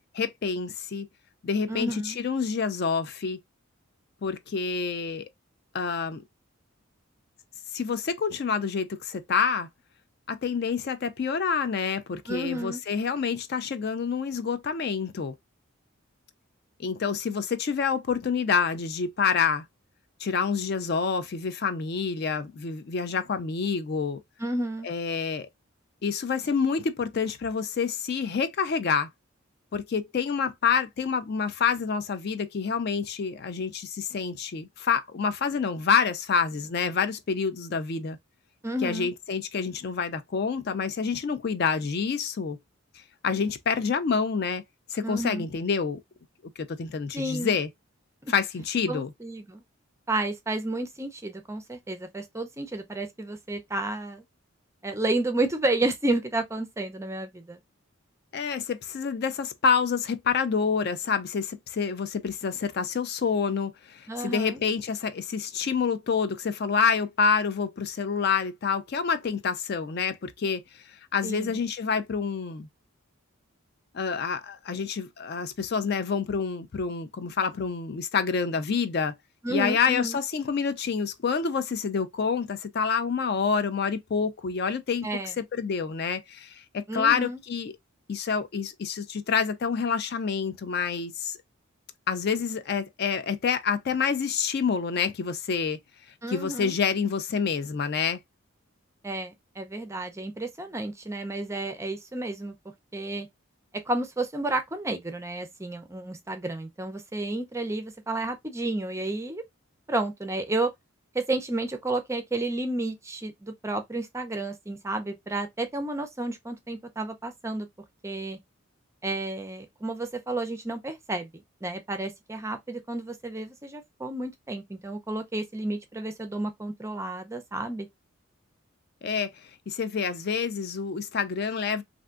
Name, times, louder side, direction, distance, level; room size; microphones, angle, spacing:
voice 1, 0.1-1.1 1.4-3.4 4.2-5.3 5.7-6.2 7.7-9.7 10.3-15.3 16.8-19.6 20.2-24.2 24.8-25.5 26.0-29.1 29.7-38.2 38.8-42.6 43.2-44.6 44.9-46.0 46.7-47.7 48.3-49.1 58.3-70.6 71.1-72.7 73.9-79.1 79.5-85.1 85.4-87.7 88.1-91.4 92.1-95.8 96.3-98.2 129.0-131.8, left 6 dB, 45° left, 0.4 m, -27 dB
voice 2, 1.7-2.2 12.3-12.8 24.4-24.9 38.6-39.1 45.0-45.5 47.1-47.6 48.2-48.3 48.9-49.6 50.1-54.2 54.8-57.6 64.1-64.6 71.2-71.6 79.4-80.2 85.0-85.3 86.9-87.4 96.2-96.7 99.0-102.5 102.9-103.3 103.9-109.4 109.9-110.7 111.1-117.7 118.0-118.4 119.0-127.9, right 2 dB, 15° right, 0.4 m, -31 dB
3.4 x 2.5 x 2.4 m
head